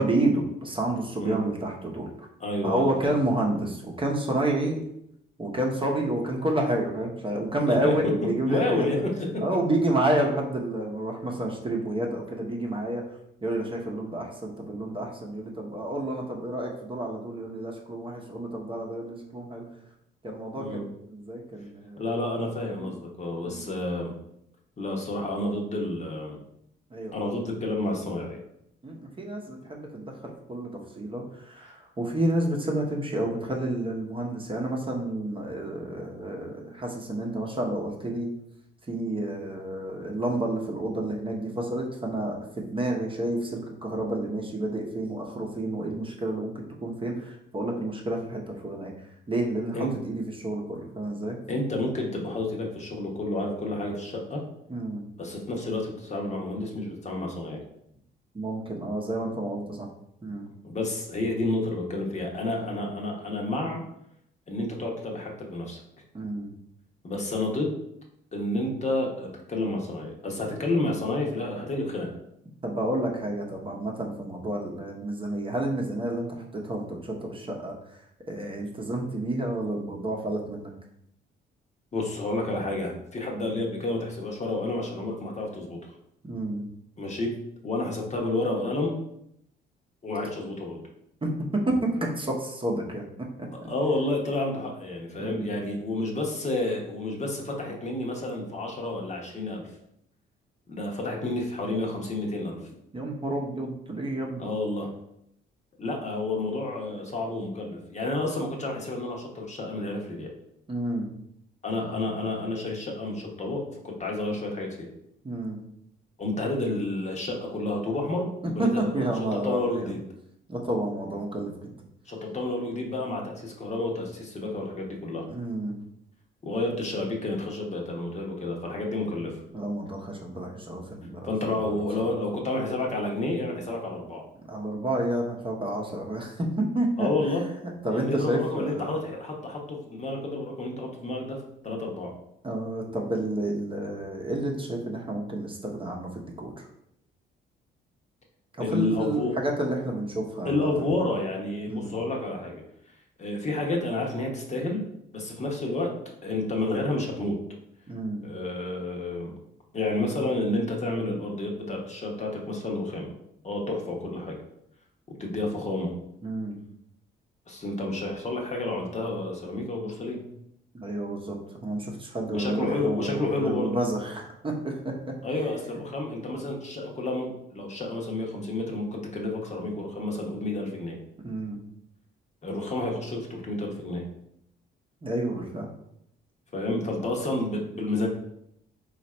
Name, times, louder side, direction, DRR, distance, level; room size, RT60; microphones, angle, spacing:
voice 1, 0.0-2.3 2.6-4.8 5.4-8.8 9.4-13.0 13.4-19.6 20.2-20.8 21.1-22.0 22.8-22.9 23.4-23.6 26.9-27.3 28.8-30.7 31.0-38.3 38.9-48.9 49.3-51.4 54.7-55.0 58.3-59.9 60.2-60.4 62.7-62.9 66.1-66.5 72.6-77.7 78.3-80.7 83.3-83.5 86.2-86.6 91.2-91.3 91.7-93.3 93.6-93.7 95.2-95.5 102.9-104.5 110.7-111.0 115.2-115.6 118.4-119.9 120.5-121.7 125.3-125.7 129.5-131.3 132.0-132.1 134.5-137.1 137.8-138.9 142.4-146.7 148.5-150.7 151.7-152.0 157.9-158.2 166.2-166.6 170.7-171.4 171.6-175.2 181.2-181.6 185.0-185.7, right 1 dB, 25° right, 0 dB, 0.9 m, -30 dB
voice 2, 2.4-3.1 7.7-8.1 8.4-9.4 20.6-20.9 22.0-24.1 24.8-26.4 27.1-28.4 31.6-31.7 49.7-49.9 51.5-54.4 55.2-57.6 60.6-63.8 64.5-65.8 67.0-67.8 68.3-72.1 81.9-85.9 87.0-87.3 87.6-88.9 90.0-90.8 93.5-99.7 100.7-102.6 104.4-104.9 105.8-110.3 111.6-114.7 116.2-120.0 122.1-125.3 126.4-129.4 131.2-134.2 137.0-137.4 137.9-141.4 141.6-142.1 148.6-149.3 150.4-152.6 153.2-154.9 155.1-155.9 156.2-157.4 158.2-159.3 159.7-163.1 163.4-164.4 165.2-165.9 167.5-170.2 172.3-173.7 175.2-181.0 182.4-184.0 186.5-188.1, left 2 dB, 35° left, 0 dB, 1.0 m, -30 dB
4.0 x 2.5 x 4.3 m, 0.76 s
cardioid pair, 90°, 20 cm